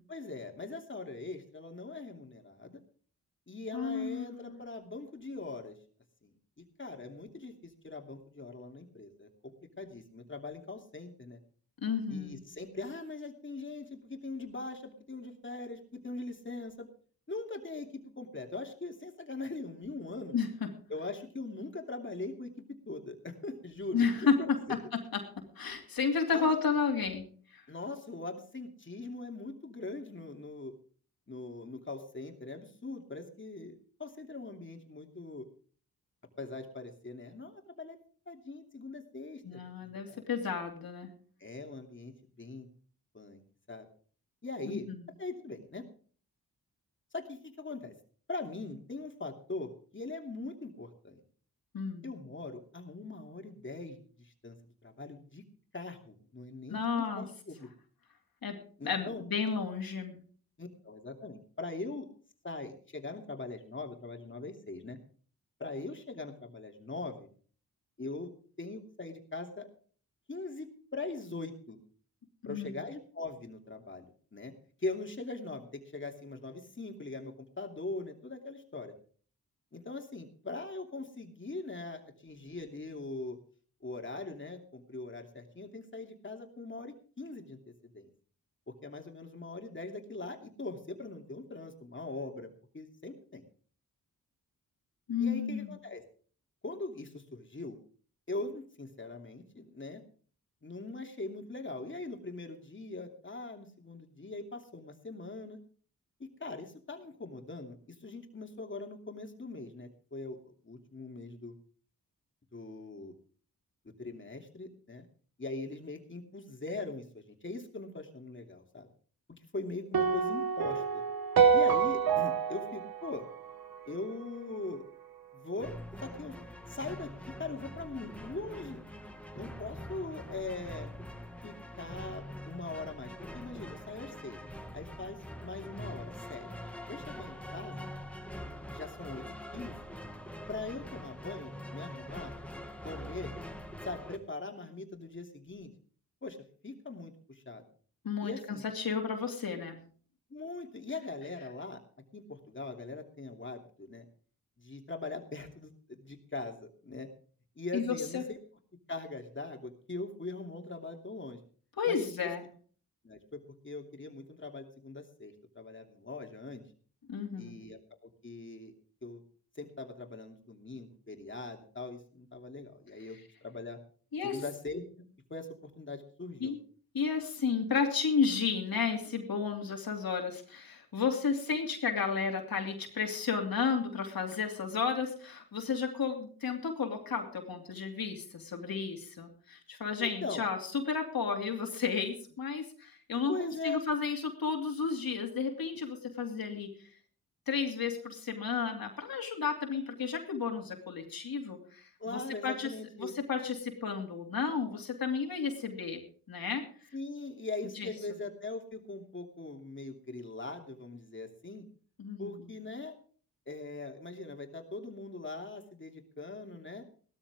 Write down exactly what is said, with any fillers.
Pois é, mas essa hora extra ela não é remunerada, e ela entra Ah. pra banco de horas, assim. E cara, é muito difícil tirar banco de hora lá na empresa, é complicadíssimo. Eu trabalho em call center, né, e Uhum. sempre: "Ah, mas aí tem gente, porque tem um de baixa, porque tem um de férias, porque tem um de licença". Nunca tem a equipe completa. Eu acho que, sem sacanagem nenhuma, em um ano, eu acho que eu nunca trabalhei com a equipe toda. Juro, juro pra você. Sempre tá Abs faltando alguém. Nossa, o absentismo é muito grande no no no no call center, é absurdo, parece que call center é um ambiente muito apesar de parecer, né: "Não, vai trabalhar sentadinho de segunda a sexta". Não, deve ser pesado, né. É um ambiente bem punk, sabe. E aí, Uhum. até aí tudo bem, né. Só que o que que acontece? Pra mim, tem um fator que ele é muito importante. Eu Hum. moro a uma hora e dez de distância do trabalho de carro, não é nem de transporte Nossa, público. é é Então bem longe. então, exatamente. Pra eu sai chegar no trabalho às nove, eu trabalho de nove às seis, né. Pra eu chegar no trabalho às nove, eu tenho que sair de casa quinze para as oito, pra eu chegar às Hum. nove no trabalho, né. Que eu não chego às nove, tenho que chegar, assim, umas nove e cinco, ligar meu computador, né, toda aquela história. Então, assim, pra eu conseguir, né, atingir ali o o horário, né, cumprir o horário certinho, eu tenho que sair de casa com uma hora e quinze de antecedência, porque é mais ou menos uma hora e dez daqui lá, e torcer pra não ter um trânsito, uma obra, porque sempre tem. E aí, que que Hum. acontece? Quando isso surgiu, eu sinceramente, né, não achei muito legal. E aí no primeiro dia, tá, no segundo dia, aí passou uma semana, e cara, isso tá me incomodando, isso a gente começou agora no começo do mês, né, que foi o último mês do do do trimestre, né, e aí eles meio que impuseram isso a gente. É isso que eu não tô achando legal, sabe. Porque foi meio que uma coisa imposta. E aí, eu fico: "Pô, eu vou só que eu saio daqui, cara, eu vou pra muito longe, não posso, eh, ficar uma hora a mais", porque imagina, eu saio às seis, aí faz mais uma hora, sete. Pra eu chegar em casa, já são oito e quinze, pra eu tomar banho, me arrumar, comer, sabe, preparar a marmita do dia seguinte, poxa, fica muito puxado. E Muito assim cansativo pra você, né. muito. E a galera lá, aqui em Portugal, a galera tem o hábito, né, de trabalhar perto do de casa, né. E E assim, eu não sei você por que cargas d'água que eu fui arrumar um trabalho tão longe. Mas Pois é. especificamente foi porque eu queria muito um trabalho de segunda a sexta. Eu trabalhava em loja antes, e Uhum. acabou que eu sempre estava trabalhando de domingo, feriado e tal, e isso não estava legal. E aí eu quis trabalhar E segunda a ass sexta, e foi essa oportunidade que surgiu. E e assim, pra atingir, né, esse bônus, essas horas, você sente que a galera tá ali te pressionando pra fazer essas horas? Você já co tentou colocar o teu ponto de vista sobre isso? De falar: "Gente, Então ó, super apoio vocês, mas eu não Pois consigo é. fazer isso todos os dias". De repente você fazer ali três vezes por semana, pra ajudar também, porque já que o bônus é coletivo, você Claro, partici exatamente você isso. participando ou não, você também vai receber, né, Sim, e é isso que às vezes disso. até eu fico um pouco meio grilado, vamos dizer assim, porque, Uhum. né, eh, imagina, vai estar todo mundo lá se dedicando, né.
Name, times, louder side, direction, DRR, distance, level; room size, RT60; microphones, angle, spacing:
voice 1, 0.1-2.8 3.5-5.8 6.2-6.3 6.6-11.4 12.1-16.9 17.3-20.3 20.9-24.8 26.3-26.5 27.7-30.7 31.3-35.4 36.4-38.0 38.3-40.3 41.4-42.7 43.1-43.4 43.7-43.9 44.4-44.9 45.2-45.8 47.1-47.9 48.3-51.2 52.0-54.6 54.8-55.4 55.7-57.7 58.8-59.2 60.6-62.1 62.4-65.0 65.6-67.3 68.0-68.3 68.6-69.7 70.3-71.8 72.4-74.5 74.8-78.9 79.7-83.4 83.8-88.1 88.8-93.4 95.2-96.0 96.6-97.8 98.3-100.0 100.6-105.6 106.2-110.4 110.6-111.6 112.5-113.1 114.0-115.1 115.4-118.9 119.3-121.0 121.5-123.3 123.9-124.8 125.3-126.4 126.7-127.1 127.4-128.8 129.3-130.9 131.4-134.4 134.7-136.5 136.9-137.9 138.7-139.2 139.5-139.9 140.5-142.3 142.8-143.3 143.8-145.7 146.2-146.4 146.6-147.7 148.2-148.6 150.3-151.8 152.1-154.0 154.6-157.1 157.6-158.4 158.9-161.4 161.9-162.3 163.0-166.6 167.4-168.7 169.0-169.2 169.5-173.8 174.2-175.0 175.3-176.6 190.0-190.4 193.3-193.8 202.0-203.1 206.9-211.6 212.2-213.0 213.5-216.8, left 3 dB, 35° left, 4 dB, 2.8 m, -41 dB
voice 2, 3.7-4.6 11.8-12.4 20.3-20.7 23.9-25.2 25.6-27.2 27.5-27.6 39.4-41.1 44.6-45.1 51.7-52.0 56.7-57.3 58.4-60.2 72.4-72.7 95.1-95.7 148.0-149.9 157.7-158.2 161.8-162.4 167.1-167.6 174.1-174.4 176.4-176.6 176.9-196.7 197.5-202.7 203.0-206.0 206.3-206.6 207.7-207.9 212.0-212.5, left 6 dB, 75° left, 2 dB, 2.7 m, -32 dB
sound 1, 119.9-124.2, right 6 dB, 85° right, 1.3 m, -28 dB
sound 2, 125.6-144.2, equal, 5° left, 1.9 m, -44 dB
16.5 x 13.0 x 3.6 m, 0.43 s
cardioid pair, 65°, 36 cm